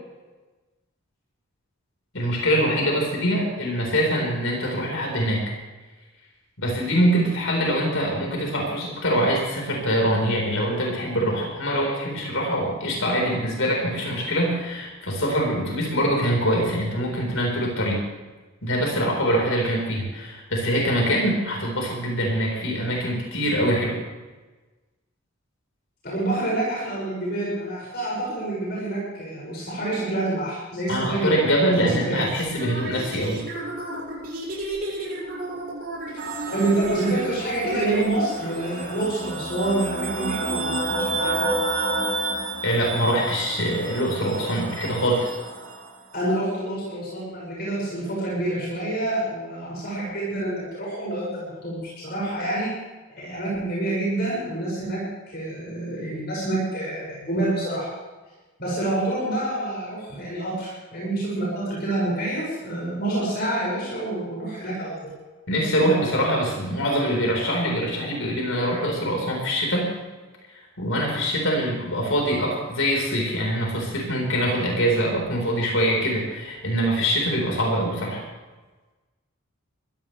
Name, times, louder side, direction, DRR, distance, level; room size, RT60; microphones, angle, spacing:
voice 1, 2.1-5.5 6.6-18.0 18.6-24.0 30.9-33.4 42.6-45.4 65.5-69.9 70.5-78.2, equal, 75° left, 0 dB, 4.6 m, -24 dB
voice 2, 26.0-32.2 36.5-41.4 46.1-52.7 53.2-57.9 58.6-65.1, right 2 dB, 50° left, -6 dB, 6.4 m, -27 dB
sound 1, 30.9-31.0 31.7-38.1, right 1 dB, 45° right, 6.3 m, -32 dB
sound 2, 36.2-45.9, right 2 dB, 65° right, 6.7 m, -30 dB
22.0 x 16.5 x 3.4 m, 1.2 s
head